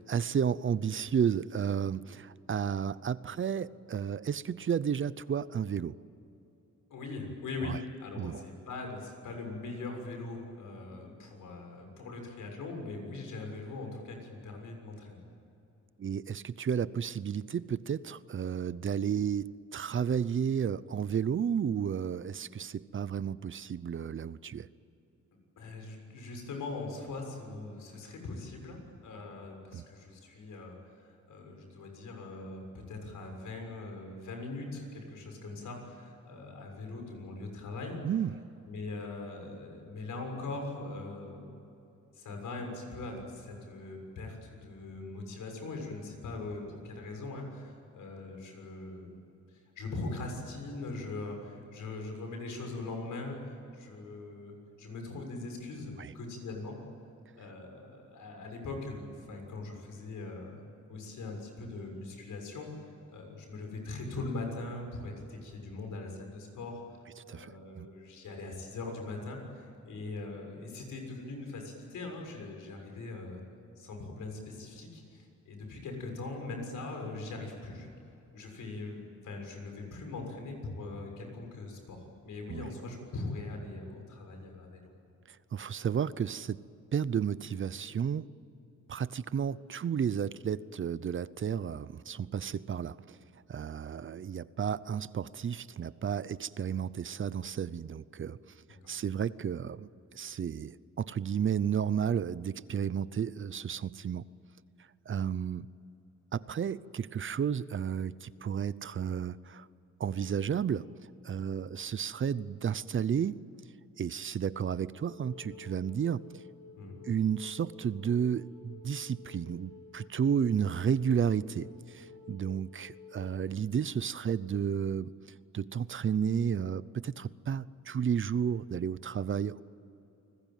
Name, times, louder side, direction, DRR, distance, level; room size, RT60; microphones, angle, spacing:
voice 1, 0.0-6.0 7.6-7.8 8.2-8.4 16.0-24.7 29.7-29.9 38.0-38.4 56.0-56.1 67.3-67.9 82.5-82.7 85.3-86.6 86.9-88.3 88.9-93.2 93.5-99.9 100.1-104.2 105.1-105.7 106.3-109.7 110.0-110.9 111.2-113.4 114.0-116.4 117.0-125.1 125.5-129.6, right 8 dB, 40° right, 18 dB, 0.7 m, -32 dB
voice 2, 6.9-15.2 25.6-38.0 38.6-41.6 42.1-49.2 49.5-53.4 53.7-56.8 57.4-60.6 60.9-73.4 73.8-77.9 78.3-84.8 98.8-98.9 116.8-117.0, left 3 dB, 85° left, 4 dB, 6.7 m, -41 dB
Wind instrument woodwind instrument, 114.9-123.4, left 5 dB, 45° left, 6.8 m, -52 dB
29.5 x 20.5 x 9.2 m, 2.8 s
cardioid pair, 130°, 31 cm